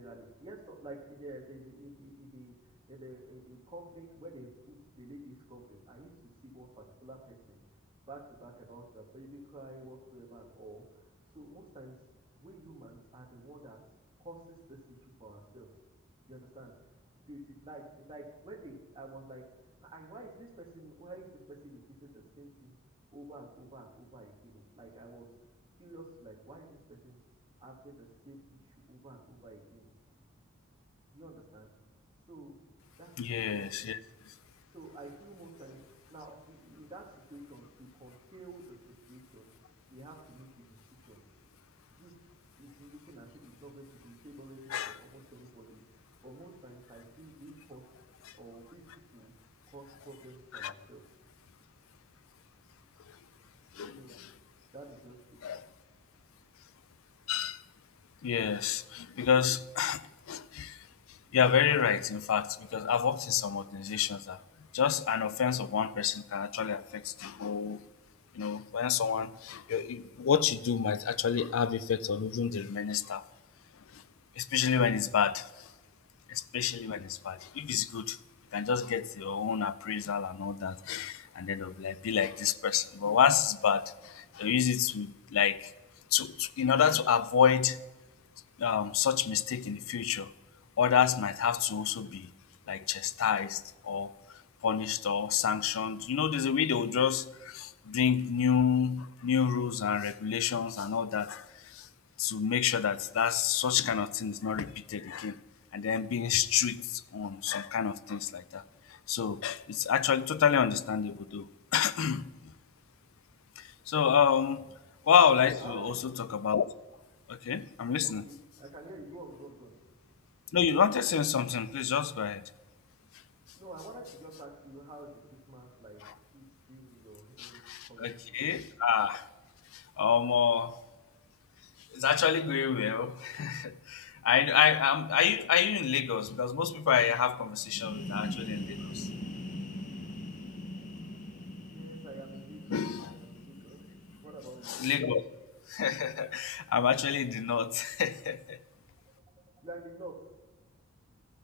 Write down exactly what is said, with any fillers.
Yes, like the, the, the, the, the, the, the conflict, where they delay this conflict, I used to see one particular person back to back about the baby crying, whatsoever and all. So most times, we humans are the one that causes this issue for ourselves. You understand? The, the, like, like when they, I was like, I, why is this person, why is this person repeating the same thing over and over and over again? Like I was curious, like why is this person having the same issue over and over again? You understand? So that's Yes, yes. so I feel most times now in in that situation to control the situation, we have to make a decision. This is looking as if it's not going to be favorable for almost everybody. But most times I feel we cause or we people cause problems for ourselves. So that is just it. Yes, because you are very right, in fact, because I've worked in some organizations that just an offense of one person can actually affect the whole. You know, when someone, you, you- what you do might actually have effect on even the remaining staff, especially when it's bad. Especially when it's bad. If it's good, you can just get your own appraisal and all that, and then they'll be like, be like this person. But once it's bad, they'll use it to like to, to in order to avoid um, such mistake in the future, others might have to also be like chastised or punished or sanctioned. You know, there's a way they will just bring new new rules and regulations and all that to make sure that that such kind of thing is not repeated again, and then being strict on some kind of things like that. So it's actually totally understandable though. So um, what I would like to also talk about. Okay, I'm listening. I can hear you. Go on, go on, go on. No, you wanted to say something. Please just go ahead. No, I wanted to just ask you how is the Christmas like Eid being in your own community? Okay. Ah. Um. Uh, it's actually going well. I I am. Are you are you in Lagos? Because most people I have conversation with are actually in Lagos. Yes, I am in Lagos. I am in Lagos. What about you? Lagos. I'm actually in the north. You are in the north.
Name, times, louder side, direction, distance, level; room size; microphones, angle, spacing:
voice 1, 0.0-2.6 2.9-6.1 6.4-7.6 8.1-11.0 11.3-11.9 12.4-13.8 14.2-15.7 16.3-16.7 17.3-19.5 19.8-22.7 23.1-25.3 25.8-27.2 27.6-28.6 28.9-29.9 31.1-31.7 32.3-32.6 33.0-33.9 34.7-35.8 36.1-38.8 39.0-39.5 39.9-41.2 41.9-42.2 42.6-47.8 48.3-48.9 49.1-49.3 49.7-51.0 54.0-54.2 54.7-55.4 114.5-114.7 115.6-116.0 118.0-119.7 123.5-126.0 126.3-128.4 141.7-143.8 144.2-144.8 149.6-150.2, right 1 dB, 25° right, 1.8 m, -50 dB
voice 2, 33.2-34.0 44.7-44.9 50.5-50.7 53.7-54.3 55.4-55.6 57.3-57.6 58.2-60.9 61.3-64.4 64.7-67.8 68.3-73.2 73.9-74.0 74.4-75.7 76.3-78.2 78.5-85.7 86.1-87.8 88.6-90.3 90.8-92.3 92.7-94.1 94.6-101.9 102.2-105.4 105.7-108.6 108.9-112.5 113.6-114.7 115.0-115.9 116.3-116.7 117.3-118.3 120.5-122.4 127.4-129.3 129.7-130.8 131.9-139.1 142.7-143.1 144.7-145.2 145.7-148.6, left 8 dB, 75° left, 0.4 m, -29 dB
sound 1, 137.6-145.2, left 1 dB, 35° left, 0.9 m, -42 dB
13.5 x 6.6 x 5.8 m
head